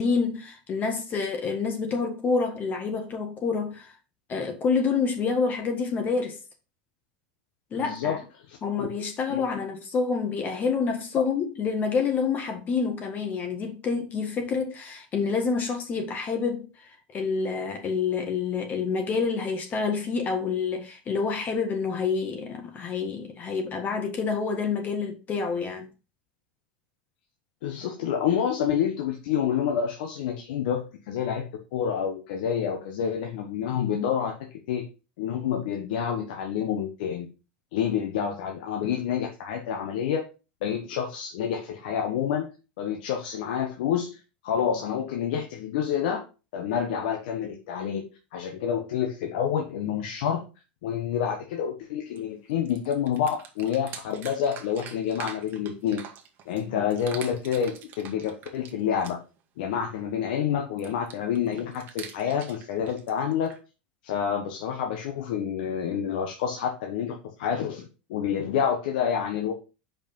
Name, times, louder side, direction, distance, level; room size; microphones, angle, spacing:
voice 1, 0.0-3.9 4.3-6.4 7.7-8.2 8.6-25.9 56.8-56.9, left 5 dB, 35° left, 1.7 m, -28 dB
voice 2, 7.8-8.2 8.5-8.9 9.3-9.4 27.6-31.4 31.7-34.8 35.2-37.3 37.7-40.2 40.6-42.5 42.8-44.2 44.4-46.3 46.5-50.4 50.8-56.0 56.5-59.2 59.6-63.5 64.0-69.5, left 8 dB, 70° left, 1.2 m, -28 dB
sound 1, 52.1-52.2 52.5-56.6 56.9-59.4 60.8-63.6, right 8 dB, 45° right, 1.4 m, -44 dB
5.2 x 5.2 x 5.3 m
hypercardioid pair, 95°, 5 cm